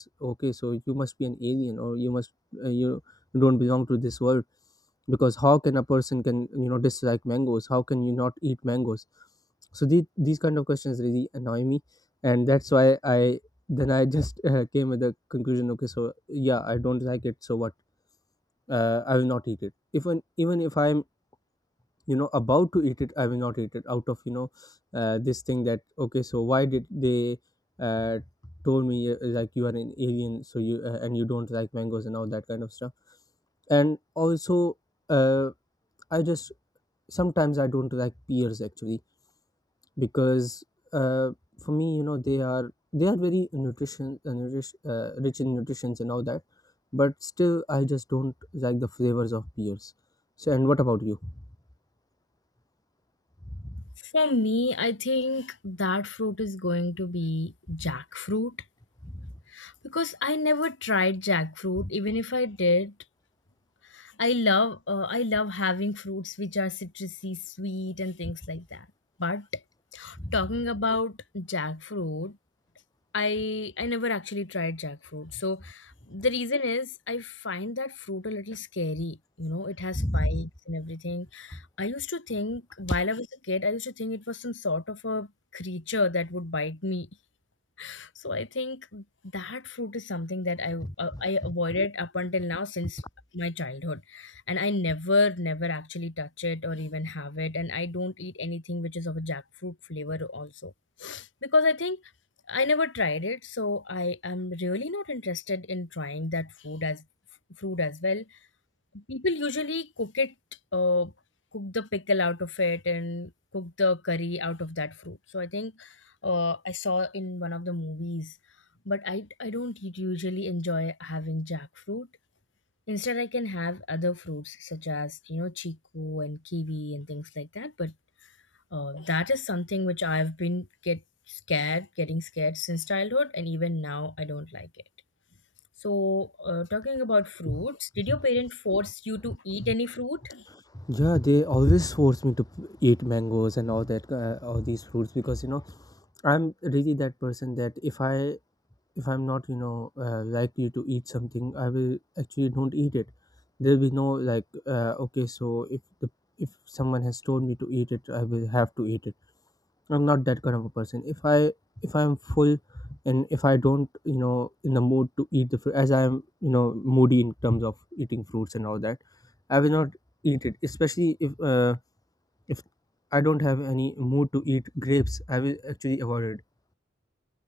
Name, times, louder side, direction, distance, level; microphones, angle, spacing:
voice 1, 0.0-3.0 3.3-4.4 5.1-9.0 9.7-11.8 12.2-13.4 13.7-17.7 18.7-21.0 22.1-27.4 27.8-28.2 28.6-32.9 33.7-34.7 35.1-35.5 36.1-36.5 37.1-39.0 40.0-40.6 40.9-41.3 41.6-46.4 46.9-49.9 50.4-51.2 70.2-70.3 80.0-80.4 140.4-140.6 140.9-146.0 146.2-148.4 149.0-153.0 153.6-155.8 156.4-159.1 159.9-161.5 161.8-162.6 163.0-169.0 169.5-169.9 170.2-171.8 172.5-172.6 173.1-176.4, left 1 dB, 20° left, 1.6 m, -26 dB
voice 2, 54.0-58.6 59.5-62.9 63.8-68.9 69.2-69.6 69.9-72.4 73.1-85.3 85.5-87.1 87.8-89.0 89.3-93.1 93.3-100.7 101.0-102.0 102.5-107.0 107.6-108.5 108.9-111.1 111.5-118.4 118.9-122.1 122.9-127.9 128.2-128.3 128.7-131.0 131.3-134.7 135.8-140.5, left 3 dB, 85° left, 2.5 m, -29 dB
head